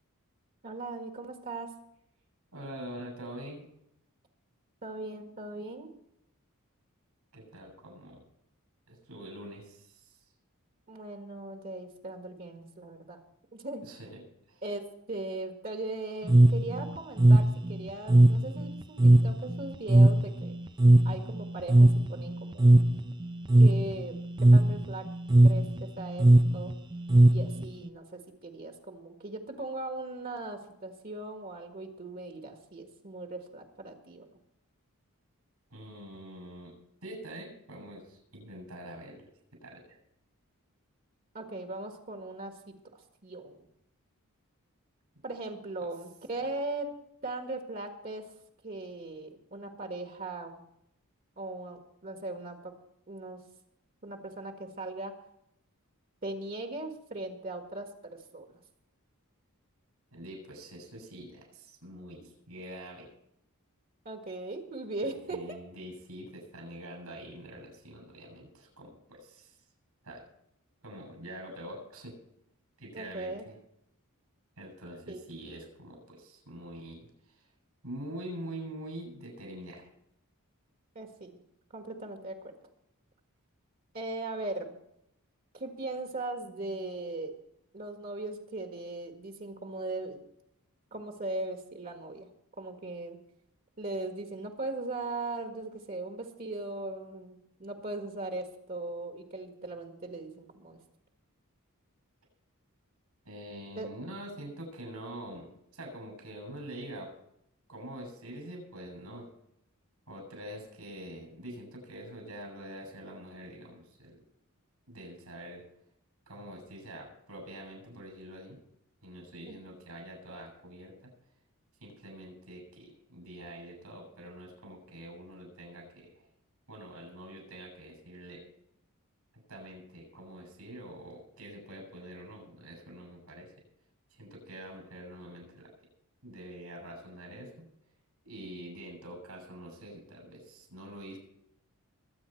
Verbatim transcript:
Hola David, ¿cómo estás? Hola, hola, ¿todo bien? ¿Todo bien? ¿Todo bien? ¿Qué tal? ¿Cómo estuvo el lunes? Bueno, ya esperando el viernes, la verdad. Sí. Este, te quería comentar si querías, no sé si has visto en TikTok esos videos de que hay como parejas y ponen como qué, qué tan red flag crees que sea esto y así, no sé si querías como que yo te ponga una situación o algo y tú me dirás si es muy red flag para ti o no. Mm, sí, está bien. Vamos a intentar a ver qué tal. Ok, vamos con una situación. Por ejemplo, Pues, ¿qué tan red flag ves que una pareja o, no sé, una, pa- unos- una persona que salga te niegue frente a otras personas? sí, pues eso sí ya es muy grave. Ok, muy bien. Porque de sí te está negando ahí una relación, obviamente. Es como, pues, ¿sabes? Como ya algo peor, Ok, literalmente. Entonces sí. sí es como, pues, muy, muy, muy, muy determinado. Eh, sí, completamente de acuerdo. Eh, a ver, ¿qué piensas de los novios que le dicen cómo, de- cómo se debe vestir la novia? Como que les dicen, no puedes usar, yo qué sé, un vestido, no puedes usar esto, y que literalmente le dicen cómo esto. Eh, Eh, no, siento que no, o sea, como que uno le diga cómo vestirse, pues no. Otra es que, di, siento que eso ya lo debe hacer la mujer, digamos, el, del saber cómo vestirse apropiadamente, por decirlo así. Y no estoy diciendo que vaya toda cubierta, simplemente que día hay de todo, pero no es como que uno lo tenga que, bueno, el novio tenga que decirle exactamente cómo vestir o qué se puede poner o no. Eso no me parece. Siento que la mujer normalmente la que debería razonar eso. Y de, en todo caso, no sé si tal vez no lo hizo.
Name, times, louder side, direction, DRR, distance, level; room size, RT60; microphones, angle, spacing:
voice 1, 0.6-1.7 4.8-5.9 10.9-13.2 13.5-13.8 14.6-20.6 21.0-22.8 23.5-25.0 25.4-26.7 27.3-34.4 41.3-43.6 45.2-46.9 47.2-48.3 48.6-50.6 51.4-52.7 53.1-53.4 54.0-55.1 56.2-58.6 64.0-65.6 72.9-73.4 75.1-75.2 80.9-81.3 81.7-82.4 83.9-84.7 85.5-87.3 87.7-90.2 90.9-92.3 92.6-93.2 93.8-100.8 103.7-103.9 119.5-119.6, right 2 dB, 40° right, 4 dB, 1.6 m, -39 dB
voice 2, 2.5-3.6 7.3-8.3 8.9-10.2 13.8-14.2 14.5-14.6 35.7-36.7 37.0-39.3 39.6-40.0 60.1-63.1 65.0-69.6 70.0-70.2 70.8-72.1 72.8-73.6 74.6-77.4 77.8-79.9 103.2-107.1 107.7-109.3 110.1-114.2 114.9-115.6 116.3-118.6 119.0-121.1 121.8-126.3 126.7-128.5 129.5-133.5 134.1-135.7 136.2-137.6 138.2-141.2, right 1 dB, 80° right, 2 dB, 7.3 m, -45 dB
sound 1, 16.3-27.9, right 1 dB, 20° right, 0.5 m, -21 dB
22.5 x 8.8 x 4.5 m, 0.78 s
head